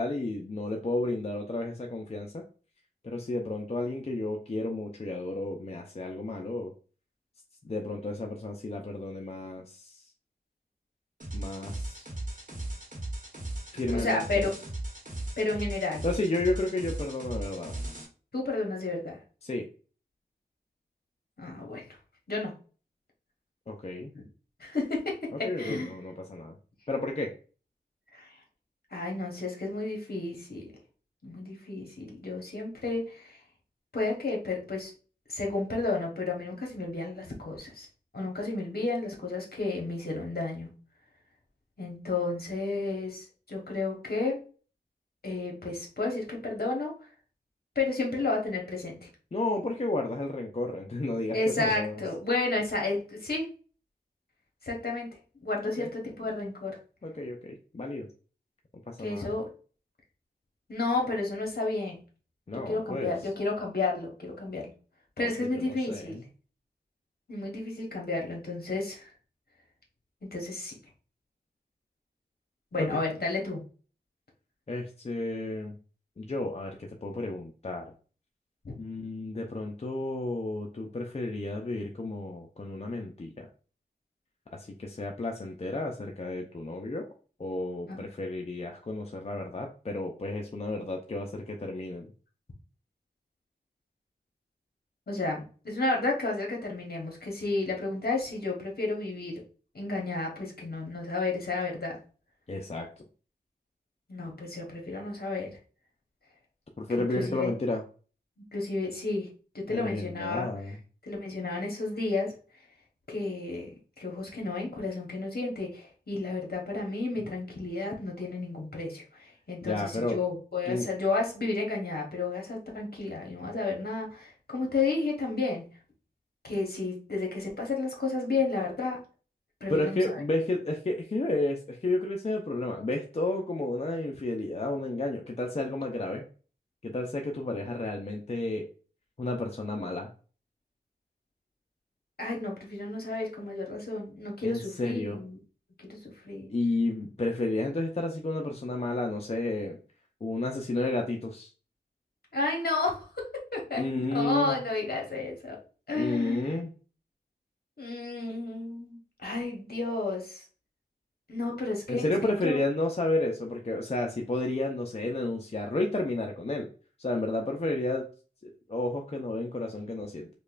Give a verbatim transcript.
y no le puedo brindar otra vez esa confianza. Pero si de pronto alguien que yo quiero mucho y adoro me hace algo malo, de pronto a esa persona sí la perdone más, más firmemente. O sea, pero, pero en general. No, sí, yo, yo creo que yo perdono de verdad. ¿Tú perdonas de verdad? Sí. Ah, bueno, yo no. Ok. Ok, no, no pasa nada. ¿Pero por qué? Ay, no sé, es que es muy difícil. Muy difícil. Yo siempre, puede que, pues, según perdono, pero a mí nunca se me olvidan las cosas. O nunca se me olvidan las cosas que me hicieron daño. Entonces, yo creo que, eh, pues, puedo decir que perdono, pero siempre lo va a tener presente. No, porque guardas el rencor, entonces no digas que Exacto. perdonas. Bueno, esa, eh, sí, exactamente. Guardo Ok, cierto tipo de rencor. ok, ok, válido, no pasa Que nada. eso, no, pero eso no está bien. Yo quiero No, cambiar, yo pues, quiero cambiarlo, quiero cambiarlo. Pero no, es que es pues muy yo no sé. difícil, es muy difícil cambiarlo. Entonces, entonces sí. Bueno, a Ok, ver, dale tú. este, yo, a ver, ¿qué te puedo preguntar? Mm, de pronto, ¿tú preferirías vivir como con una mentira? Así que sea placentera acerca de tu novio, ¿o Ah, preferirías conocer la verdad, pero pues es una verdad que va a hacer que terminen? O sea, es una verdad que va a hacer que terminemos. Que si la pregunta es si yo prefiero vivir engañada, pues que no, no saber esa verdad. Exacto. No, pues yo prefiero no saber. ¿Tú Que prefieres vivir con la inclusive, mentira? inclusive, sí, yo te lo De mencionaba, verdad. te lo mencionaba en esos días. que, que ojos que no ven, corazón que no siente. Y la verdad para mí, mi tranquilidad no tiene ningún precio. Ya, Entonces, si pero yo voy a tú, estar, yo voy a vivir engañada, pero voy a estar tranquila y no voy a saber nada, como te dije también, que si desde que sepa hacer las cosas bien, la verdad, pero es prefiero no que, saber. ves que, es que, es que, ves, es que yo creo que ese es el problema. Ves todo como una infidelidad, un engaño. ¿Qué tal sea algo más grave? ¿Qué tal sea que tu pareja realmente una persona mala? Ay, no, prefiero no saber con mayor razón. No quiero En sufrir, no, serio. no quiero sufrir. Y preferirías entonces estar así con una persona mala, no sé, un asesino de gatitos. Ay, no, Mm, no, no digas eso. mm, Mm, Ay, Dios. No, pero es ¿En que, es serio que yo, preferirías no saber eso? Porque, o sea, sí podrías, no sé, denunciarlo y terminar con él. O sea, en verdad preferiría ojos que no ven, corazón que no siente.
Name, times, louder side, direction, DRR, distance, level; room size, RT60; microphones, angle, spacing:
voice 1, 0.0-2.4 3.0-6.7 7.6-10.0 11.3-12.1 13.7-14.5 16.0-17.7 19.4-19.7 23.7-24.1 25.3-26.6 26.9-27.3 49.3-52.0 55.8-55.9 57.0-58.1 58.9-59.3 62.5-63.1 65.2-66.2 72.8-72.9 74.7-75.8 76.2-77.9 78.8-83.5 84.5-87.1 87.4-92.1 102.5-103.0 106.8-107.8 109.7-110.8 119.6-120.2 120.7-120.9 129.7-136.2 136.8-138.7 139.2-140.1 144.4-145.2 146.5-149.8 150.2-151.5 153.8-154.6 155.9-156.7 161.9-166.7 167.0-168.1 168.7-170.3, left 2 dB, 40° left, 2 dB, 0.5 m, -32 dB
sound 1, 11.2-18.0, right 1 dB, 50° right, 1.1 m, -37 dB
voice 2, 13.9-14.5 15.4-16.0 18.3-19.2 21.4-21.9 22.3-22.5 24.1-24.2 24.6-25.9 28.1-28.4 28.9-30.7 31.2-33.4 33.9-34.9 35.3-37.9 38.1-40.7 41.8-44.4 45.2-46.9 47.7-49.1 51.3-53.5 54.6-55.1 55.4-56.8 59.0-59.5 60.7-62.0 62.5-64.7 65.2-66.2 67.3-69.1 70.3-70.7 72.7-73.6 78.6-78.7 87.9-88.0 95.1-99.4 99.7-102.0 104.1-105.5 107.0-107.6 108.5-109.3 109.5-110.5 111.0-112.3 113.1-113.7 114.0-125.6 126.4-129.0 129.6-130.0 142.2-145.4 145.9-146.5 152.3-155.6 155.9-156.5 157.8-160.4 161.3-162.0 162.4-162.6, left 3 dB, 65° left, -1 dB, 1.1 m, -32 dB
5.1 x 2.2 x 2.4 m, 0.38 s
wide cardioid pair, 60°, 17 cm